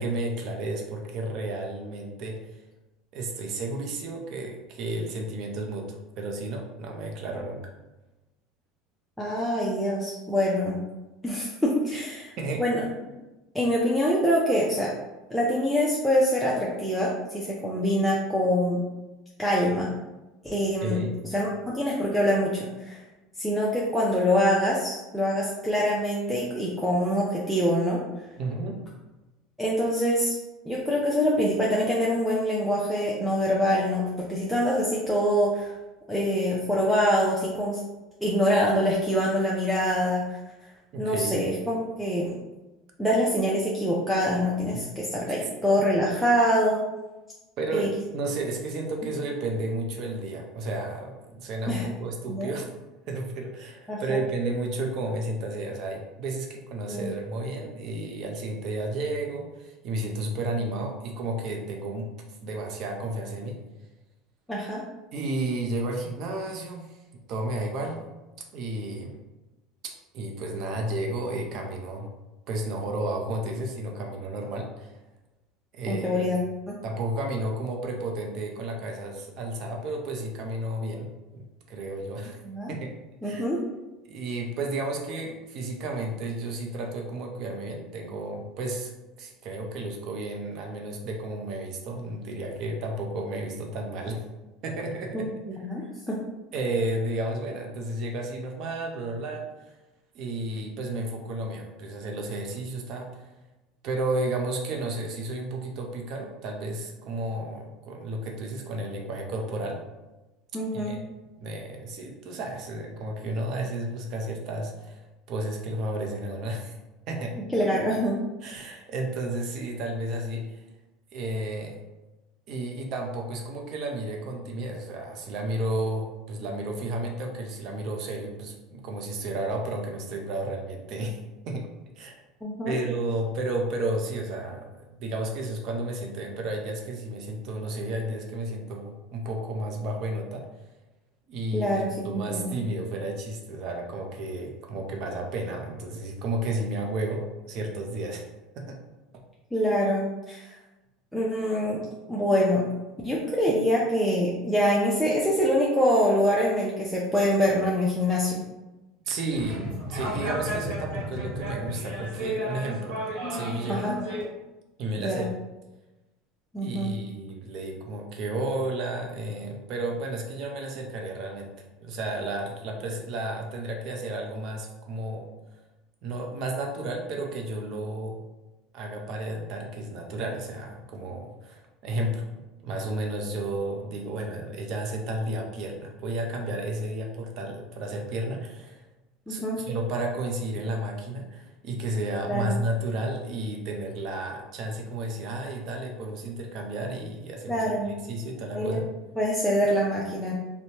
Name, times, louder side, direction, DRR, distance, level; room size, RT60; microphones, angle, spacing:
voice 1, 0.0-2.4 3.1-7.6 12.4-12.7 20.8-21.1 28.4-28.9 40.9-41.4 44.7-44.9 45.3-45.5 47.6-52.7 53.1-62.1 62.4-63.6 65.1-67.0 67.3-68.0 68.5-69.2 70.1-72.1 72.5-74.9 75.7-76.3 76.8-82.4 82.7-82.9 83.2-83.5 84.0-88.9 89.2-94.2 94.6-95.3 95.8-95.9 96.5-99.5 100.1-103.1 103.8-109.8 110.7-111.0 111.4-115.0 115.3-116.8 117.1-117.4 118.4-120.6 121.1-121.8 122.5-131.7 132.0-132.1 132.7-140.5 141.3-148.3 148.6-148.8 159.1-163.0 163.3-163.9 164.8-165.3 166.6-171.5 171.8-175.3 176.0-178.2 178.7-188.8 189.3-198.9, right 1 dB, 55° right, 2 dB, 0.5 m, -32 dB
voice 2, 9.2-10.8 11.2-12.3 12.6-12.8 13.5-14.9 15.3-18.8 19.4-19.9 20.4-21.0 21.3-23.0 23.4-28.0 29.6-30.3 30.7-35.7 36.1-37.8 38.2-40.4 41.0-42.3 43.0-46.8 47.7-47.9 51.7-51.9 52.3-52.5 53.9-54.2 56.9-57.1 64.5-64.8 75.9-76.4 76.7-76.8 82.4-82.7 83.2-83.6 95.1-95.2 95.5-96.2 110.5-110.9 117.5-118.2 132.4-132.8 141.5-142.6 149.5-150.6 151.1-151.8 152.1-152.6 153.0-158.4 163.7-164.0 165.0-165.3 166.5-166.9 189.3-189.6 192.2-192.6 197.5-197.9 198.5-198.8 199.2-200.3, equal, ahead, -6 dB, 0.4 m, -25 dB
sound 1, 159.3-164.2, equal, 75° right, 1.1 m, -32 dB
2.9 x 2.1 x 2.8 m, 1.1 s
supercardioid pair, 120°, 0 cm